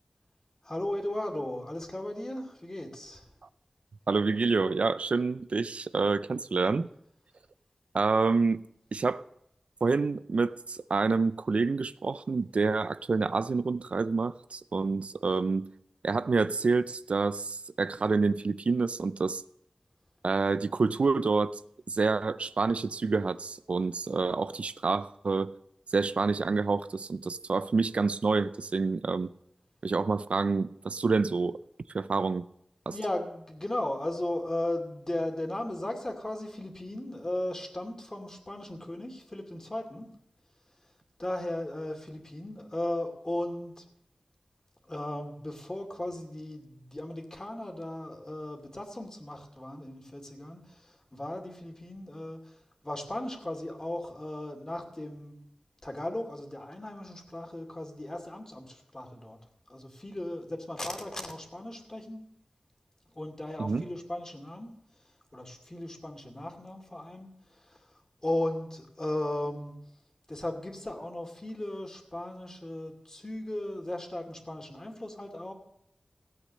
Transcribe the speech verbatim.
Hallo Eduardo, alles klar bei dir? Wie geht's? Hallo Vigilio, ja, schön dich äh, kennenzulernen. Ähm, ich habe vorhin mit einem Kollegen gesprochen, der aktuell eine Asien-Rundreise macht und ähm, er hat mir erzählt, dass er gerade in den Philippinen ist und dass äh, die Kultur dort sehr spanische Züge hat und äh, auch die Sprache sehr spanisch angehaucht ist und das war für mich ganz neu. Deswegen ähm, will ich auch mal fragen, was du denn so für Erfahrungen hast. Ja, g- genau. Also äh, der, der Name sagt ja quasi Philippinen, äh, stammt vom spanischen König Philipp der Zweite. Daher äh, Philippinen. Äh, und äh, bevor quasi die, die Amerikaner da äh, Besatzung zu Macht waren in den vierzigern, war die Philippinen, äh, war Spanisch quasi auch äh, nach dem Tagalog, also der einheimischen Sprache, quasi die erste Amtsamtssprache dort. Also viele, selbst mein Vater kann auch Spanisch sprechen und daher auch viele Mhm. spanische Namen oder viele spanische Nachnamen vor allem. Und ähm, deshalb gibt es da auch noch viele spanische Züge, sehr starken spanischen Einfluss halt auch.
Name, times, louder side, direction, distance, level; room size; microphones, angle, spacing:
voice 1, 0.6-3.2 32.9-40.1 41.2-43.8 44.9-52.5 52.8-55.4 55.8-59.4 59.7-62.2 63.1-64.7 65.3-67.8 68.2-69.8 70.3-75.5, left 1 dB, 30° left, 2.5 m, -36 dB
voice 2, 4.1-6.9 7.9-8.6 8.9-9.2 9.8-15.7 16.0-19.4 20.2-21.6 21.9-25.5 25.9-29.3 29.8-31.6 31.9-32.4 32.9-33.0 63.6-63.8, right 4 dB, 80° right, 0.5 m, -27 dB
16.5 x 8.5 x 6.7 m
wide cardioid pair, 70°, 2 cm